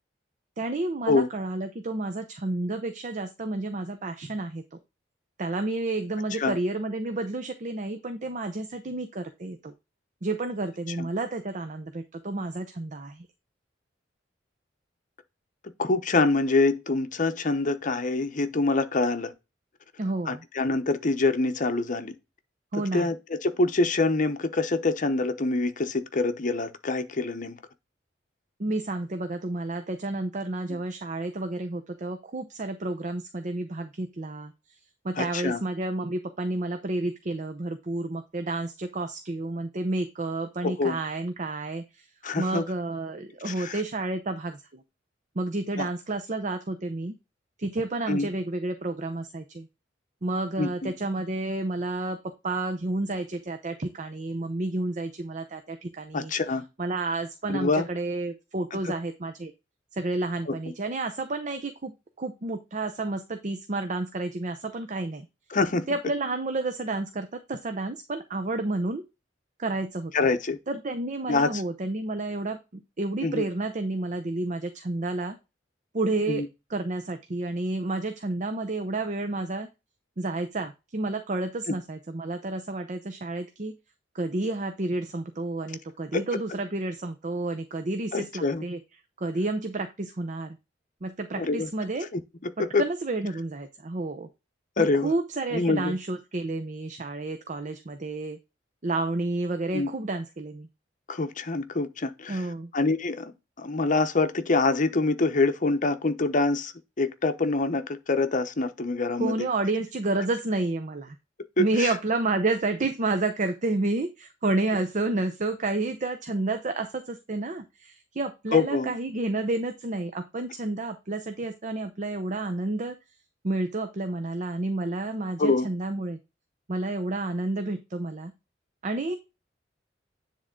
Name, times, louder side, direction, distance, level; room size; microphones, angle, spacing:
voice 1, 0.6-4.6 5.4-9.7 10.2-13.3 20.0-20.4 22.7-23.1 28.6-34.5 35.0-42.1 42.4-44.8 45.4-47.1 47.6-49.7 50.2-52.2 52.4-56.3 56.8-59.5 59.9-61.9 62.2-65.3 65.9-69.0 69.6-70.1 70.7-75.4 75.9-76.4 76.7-79.7 80.2-83.8 84.1-88.8 89.2-90.6 91.0-92.1 92.6-94.3 94.8-98.4 98.8-100.7 102.3-102.7 109.2-111.2 111.6-123.0 123.4-126.2 126.7-128.3 128.8-129.2, right 2 dB, 40° right, 0.7 m, -30 dB
voice 2, 15.8-19.3 20.3-22.1 22.7-27.6 30.7-30.8 35.2-35.6 40.6-41.0 42.2-42.7 43.4-43.8 45.8-45.9 48.1-48.3 50.6-50.9 56.1-56.6 57.5-57.9 58.7-58.9 60.5-60.6 65.5-65.9 70.1-70.6 71.3-71.6 73.2-73.4 76.3-76.5 81.7-81.8 86.1-86.2 88.1-88.6 91.4-91.7 92.1-92.8 94.8-95.1 95.5-96.0 99.7-99.9 101.1-102.4 102.7-103.3 103.6-109.5 111.6-111.9 118.5-118.9 125.4-125.7, left 3 dB, 45° left, 0.8 m, -25 dB
9.7 x 3.7 x 3.7 m
head